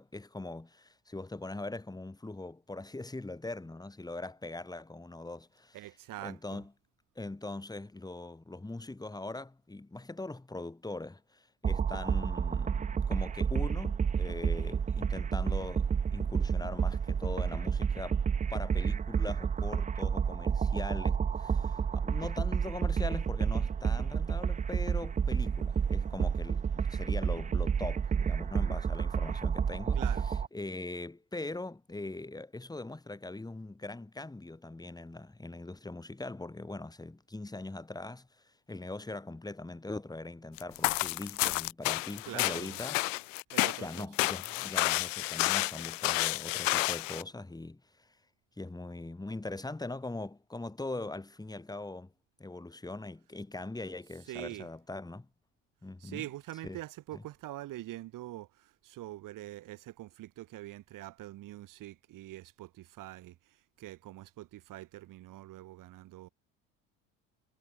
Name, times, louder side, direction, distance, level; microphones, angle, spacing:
voice 1, 0.0-5.8 6.2-6.7 7.2-18.2 18.5-43.0 43.8-48.1 48.6-52.1 52.4-55.3 55.8-56.2 56.6-56.8 57.1-57.2, left 2 dB, 10° left, 4.3 m, -41 dB
voice 2, 5.7-6.6 29.9-30.3 42.3-42.8 43.5-44.1 54.3-54.7 56.0-63.4 63.8-66.3, right 15 dB, 60° right, 4.3 m, -44 dB
sound 1, 11.6-30.5, right 7 dB, 20° right, 0.6 m, -30 dB
sound 2, 40.6-47.2, left 20 dB, 85° left, 1.0 m, -31 dB
hypercardioid pair, 80°, 37 cm